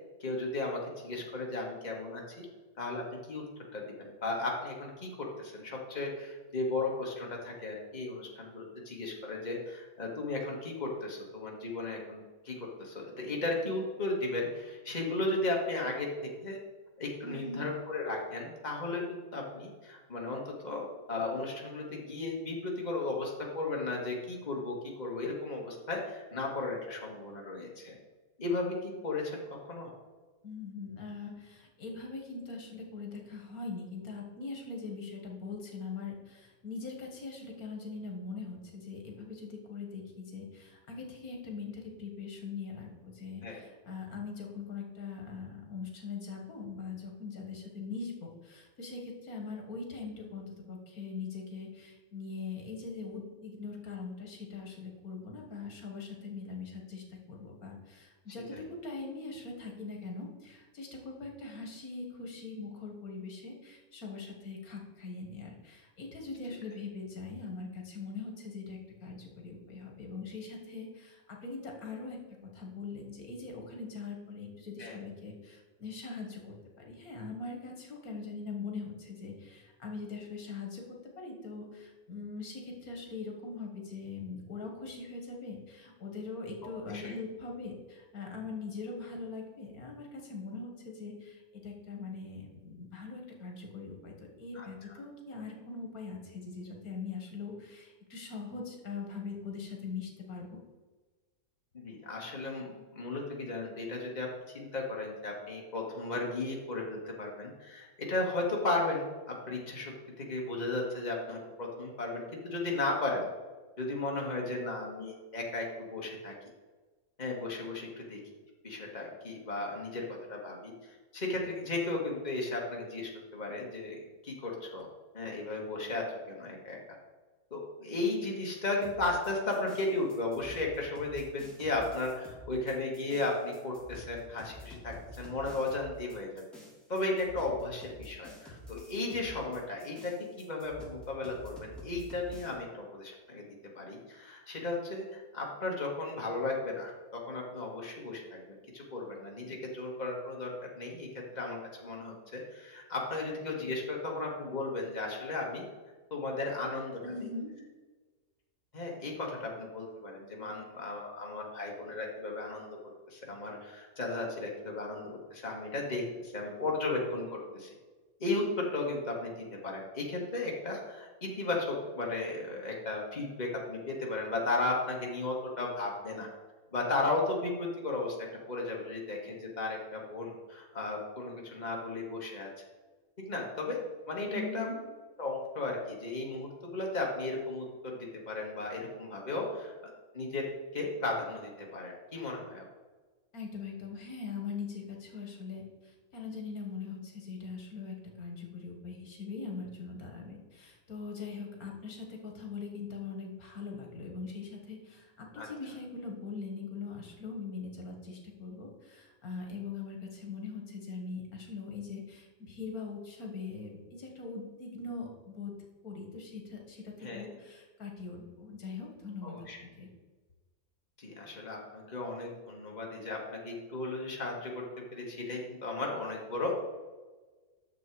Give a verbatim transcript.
কেউ যদি আমাকে জিজ্ঞেস করে যে আমি কেমন আছি, তাহলে আপনি কি উত্তরটা দিবেন? বা আপনি এখন কি করতেছেন? সবচেয়ে যে বড় প্রশ্নটা থাকে আরকি এই অনুষ্ঠানগুলোতে জিজ্ঞেস করে যে, আ "তুমি এখন কি করতেছো? তোমার জীবনে এখন কি করতেছো?" তো এটার কি উত্তর দিবেন, সেগুলো যদি আপনি আগে থেকে একটু হুম, হুম। নির্ধারণ করে রাখেন, তাহলে কিন্তু আপনি মানে অন্তত আ অনুষ্ঠানগুলোতে গিয়ে বিব্রতিকর অবস্থায় পড়বেন না যে, "কি করব, কি করব?" এরকম অবস্থায় না পড়ার একটা সম্ভাবনা রয়েছে। এভাবে কি করেছেন কখনো? হুম, হুম। আ এভাবে কিন্তু আসলে করে দেখা হয়নি। কিন্তু আপনি আসলে যে বিষয়টা বলছেন, আমার নিজের কাছেই আসলে কেন জানি না মনে হচ্ছে যে, এভাবে যদি করে দেখি যে, আগে থেকেই একটা মেন্টালি প্রিপারেশন নিয়ে রাখবো যে, হ্যাঁ, আ আমি যখন কোনো একটা আ অনুষ্ঠানে যাবো বা যখন যাদের সাথে মিশবো, তো সেক্ষেত্রে আমার ওই টাইমটুকু অন্ততপক্ষে নিজেকে নিয়ে এই যে, যে উদ্বিগ্নর কারণটা, সেটা আসলে করব না বা সবার সাথে মেলামেশার চেষ্টা করব বা সেটাই। যতটুকু টাইমই আসলে থাকি না কেন, চেষ্টা করব একটা হাসি খুশি মুখর পরিবেশে সবার সাথে খাপ খাইয়ে নেয়ার। এটা যদি আসলে সেটাই। ভেবে যাই, আমার কাছে মনে হচ্ছে যে এটা একটা কার্যকরী উপায় হবে এবং সেই সাথে আপনি কিন্তু আরো একটা কথা বললেন যে, এই যে ওখানে যাওয়ার পরে একটু যদি হ্যাঁ, সবাইকে এ সাহায্য করতে পারি, হ্যাঁ? আমার কাছেও কেন জানি না মনে হচ্ছে যে, আমি যদি আসলে সাহায্য করতে পারি তো উম সেক্ষেত্রে আসলে এরকম হবে যে, উম ওরাও খুশি হয়ে যাবে, ওদেরও একটু আ অবশ্যই। হেল্প হবে। আ আমার নিজেরও ভালো লাগবে। আমার কাছে মনে হচ্ছে যে এটা একটা মানে উম ভালো একটা কার্যকরী উপায়। তো এর আচ্ছা। ব্যতীতও কি আর কোনো উপায় আছে যে যেটাতে আমি আসলেও একটু সহজ আ ভাবে ওদের সাথে মিশতে পারবো? জি, আসলে মু মূলত কি জানেন তো? এটা যদি আপনি চিন্তা করেন যে আপনি প্রথম বার গিয়েই করে ফেলতে পারবেন। এটা হয়তো পারবেন। আপনার ইচ্ছাশক্তি থেকে বোঝা যাচ্ছে যে আপনি হয়তো প্রথম এই পারবেন। কিন্তু যদি না পারেন, যদি মনে হয় যে না আমি একা একটু বসে থাকি। হ্যাঁ, বসে, বসে একটু দেখি বিষয়টা কি বা নিজের কথাটা ভাবি। সেক্ষেত্রে যে কেউ কিন্তু এসে আপনাকে জিজ্ঞেস করতে পারে যে, "কি করছো? হ্যাঁ, এভাবে বসে আছো কেন একা, একা?" তো এই জিনিসটা কিন্তু আস্তে, আস্তে আপনার কেটে উঠবে। অবশ্যই একটা সময় দেখবেন কি আপনার ওইখানে গিয়ে আপনি করতেছেন, হাসিখুশি থাকতেছেন, মনের অজান্তেই হয়ে যাবে। তবে এটা একটা অভ্যাসের বিষয়। তো এই যে সময়টা, এইটাকে কিভাবে আপনি মোকাবেলা করবেন, এইটা নিয়ে আমি একটা উপদেশ আপনাকে দিতে পারি। সেটা হচ্ছে আপনার যখন ভালো লাগবে না, তখন আপনি অবশ্যই বসে থাকবেন। কিছু করবেন না। নিজেকে জোর করার কোনো দরকার নেই। এই ক্ষেত্রে আমার কাছে মনে হচ্ছে আপনাকে যদি কেউ জিজ্ঞেস করে তখন আপনি বলবেন যে, "আসলে আমি তোমাদের আনন্দটা হুম, হুম। দেখতেছি।" হ্যাঁ, এই কথাটা আপনি বলতে পারেন যে, মান আ আমার ভাই-বোনেরা কিভাবে আনন্দ করতেছে, আমার চাচা-চাচীরা কিভাবে আনন্দ করতেছে, আমি এটা দেখতেছি, আমি পর্যবেক্ষণ করতেছি। এই উত্তরটাও কিন্তু আপনি দিতে পারেন। এই ক্ষেত্রে একটা ইতিবাচক মানে আহ, একটা ফিডব্যাক আপনি পেতে পারেন বা তারা আপনাকে নিয়ে অতটা ভাববে না। বা তারাও তো বিব্রতিকর অবস্থায় একটা পড়ে যাবে যদি দেখে যে তার একটা বোন আ কোনো কিছু না বলেই বসে আছে। ঠিক না? তবে মানে এটা হুম, একটা হুম। অংশ আরকি যে এই মুহূর্তগুলাতে আপনি এরকম উত্তর দিতে পারেন বা এরকম ভাবেও আ নিজেরকে প্রাধান্য দিতে পারেন। কি মনে হয় আপনার? একদম, একদম। হ্যাঁ, আমার নিজের কাছেও আসলে কেন জানি না মনে হচ্ছে যে এটা আসলেও একটা কার্যকরী উপায় হিসেবেই আমার জন্য দাঁড়াবে। তো যাই হোক, আপনার সাথে কথা বলে কিন্তু আমার অনেক ভালো লাগলো এবং সেই সাথে আপনি যে আচ্ছা, বিষয়গুলো বললেন এগুলো আসলেও আমি মেনে চলার চেষ্টা করব। আ এবং আমার কাছে মনে হচ্ছে যে আমি আসলেও এই যে ভিড় বা উৎসবে এই যে একটা উদ্বিগ্ন বোধ করি তো সেটা সেটা থেকেও হ্যাঁ, কাটিয়ে উঠবো। যাই হোক, ধন্যবাদ অবশ্যই। আপনাকে। জি, আসলে আপনাকেও অনেক ধন্যবাদ। এই যে আপনাকে একটু হলেও যে সাহায্য করতে পেরেছি এটাই কিন্তু আমার অনেক বড়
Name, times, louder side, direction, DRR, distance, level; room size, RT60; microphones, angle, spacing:
voice 1, 0.2-2.4 2.8-3.4 3.7-16.1 16.4-16.6 17.0-28.0 28.4-29.9 43.4-43.6 58.5-58.6 74.8-75.0 86.6-87.1 94.5-95.0 101.7-104.3 104.5-113.3 113.8-116.3 117.2-118.2 118.6-123.9 124.2-124.9 125.1-127.0 127.5-136.4 136.9-151.1 151.3-155.6 156.1-157.0 158.7-162.7 163.1-167.7 168.2-176.3 176.7-178.1 178.5-182.5 183.3-183.8 184.1-184.7 185.2-189.7 190.1-192.6 205.3-205.5 217.0-217.3 219.2-219.6 221.0-224.6 224.9-226.5, left 2 dB, 30° left, -1 dB, 1.7 m, -35 dB
voice 2, 17.2-17.6 30.4-80.8 81.2-100.6 157.0-157.5 184.3-184.8 193.3-215.5 215.8-219.9, left 4 dB, 80° left, 1 dB, 1.9 m, -42 dB
sound 1, 128.8-142.5, left 1 dB, ahead, 2.6 m, -49 dB
9.3 x 6.7 x 4.7 m, 1.3 s
omnidirectional pair, 1.5 m